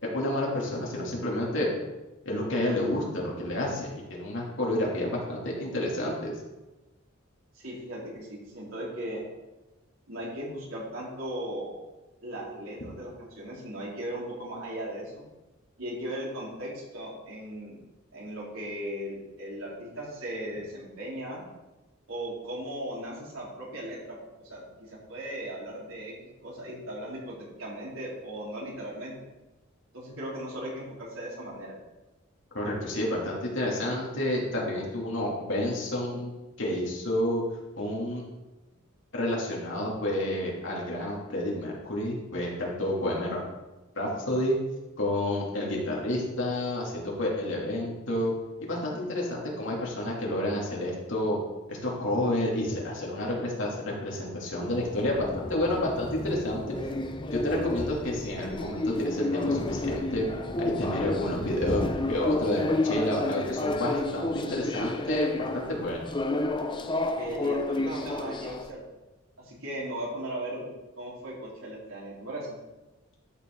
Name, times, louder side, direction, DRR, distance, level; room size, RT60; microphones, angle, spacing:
voice 1, 0.0-1.7 2.2-6.4 32.5-36.3 36.6-37.4 37.7-38.2 39.1-43.4 44.0-44.6 45.0-48.3 48.7-51.4 51.7-56.8 57.3-60.3 60.6-61.8 62.1-66.1, left 1 dB, 60° left, -3 dB, 2.8 m, -30 dB
voice 2, 7.5-9.2 10.1-11.7 12.2-15.2 15.8-17.8 18.1-21.4 22.1-24.2 24.4-26.1 26.4-29.1 29.9-31.7 67.2-68.8 69.4-72.6, right 1 dB, 80° right, -5 dB, 4.1 m, -37 dB
sound 1, 54.6-68.7, left 2 dB, 25° left, 0.7 m, -31 dB
12.5 x 7.2 x 3.9 m, 1.1 s
head